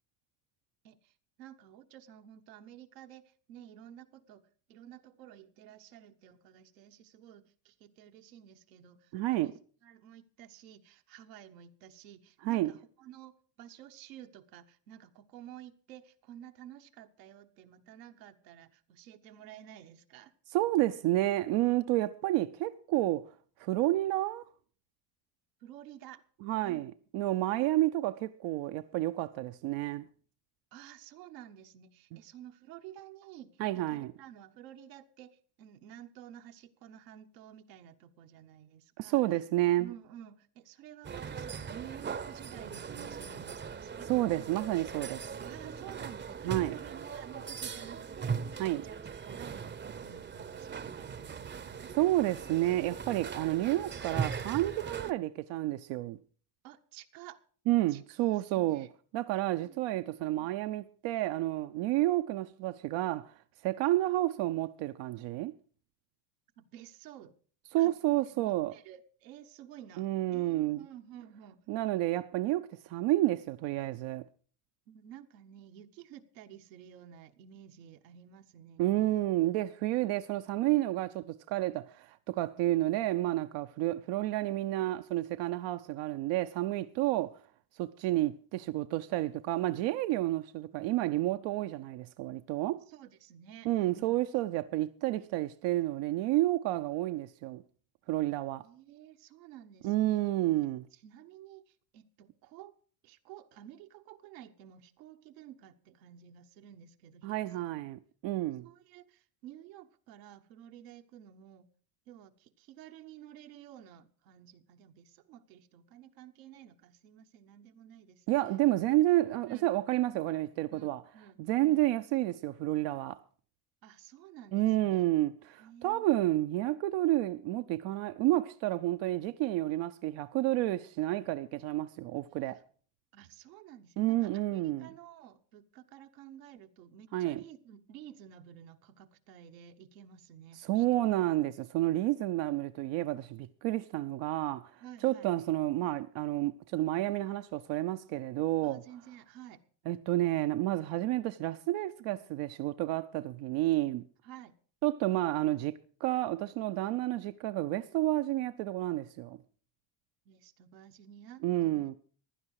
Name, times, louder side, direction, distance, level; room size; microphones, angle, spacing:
voice 1, 0.8-4.4 4.7-20.3 25.6-26.2 26.6-26.9 30.7-39.2 39.8-44.5 45.1-45.2 45.4-48.4 48.8-49.0 49.2-51.9 56.6-57.4 57.9-58.9 59.6-59.8 66.6-67.4 67.8-67.9 68.3-71.6 74.9-79.6 92.9-94.2 98.6-100.2 101.0-102.7 103.0-107.7 108.6-111.7 112.1-118.4 119.5-119.7 120.7-121.9 123.8-125.0 125.6-126.0 133.1-141.0 144.8-145.3 148.6-149.6 154.2-154.5 160.2-162.0, right 11 dB, 80° right, 1.2 m, -52 dB
voice 2, 9.1-9.5 12.4-12.7 20.5-23.3 23.6-24.4 26.4-30.1 33.6-34.1 39.0-39.9 44.1-45.2 46.4-46.8 48.6-48.9 51.9-56.2 57.7-58.9 59.1-63.4 63.6-65.5 67.7-68.7 70.0-70.8 71.7-74.3 78.8-87.4 87.8-92.8 93.6-97.6 98.1-98.6 99.8-100.9 107.2-108.7 118.3-121.0 121.4-123.2 124.5-132.6 134.0-134.9 137.1-137.4 140.7-148.8 149.9-154.0 154.8-159.4 161.4-162.0, right 16 dB, 65° right, 0.7 m, -30 dB
sound 1, 41.0-55.1, right 6 dB, 20° right, 0.8 m, -40 dB
16.0 x 11.0 x 4.8 m
hypercardioid pair, 75°, 49 cm